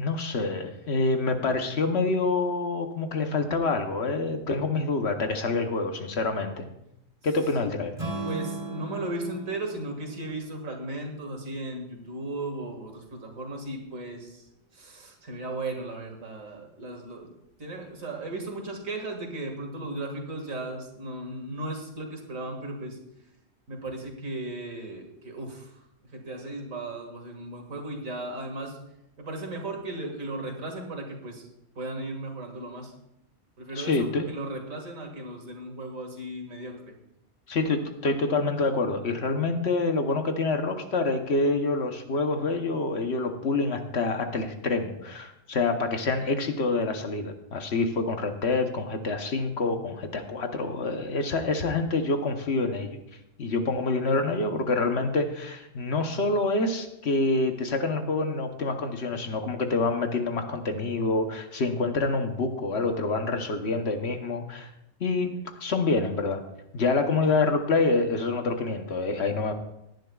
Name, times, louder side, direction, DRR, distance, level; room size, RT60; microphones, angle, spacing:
voice 1, 0.0-6.6 7.2-7.9 33.7-34.3 37.5-53.0 53.4-64.7 65.0-66.4 66.7-69.5, left 3 dB, 55° left, 6 dB, 1.2 m, -27 dB
Strum, 8.0-12.2, right 2 dB, 25° right, 3.3 m, -38 dB
voice 2, 8.2-17.3 17.6-23.0 23.7-25.8 26.1-28.8 29.2-31.5 31.8-32.9 33.6-36.9, right 2 dB, 80° right, 3 dB, 2.3 m, -36 dB
18.0 x 10.5 x 2.4 m, 0.83 s
omnidirectional pair, 1.4 m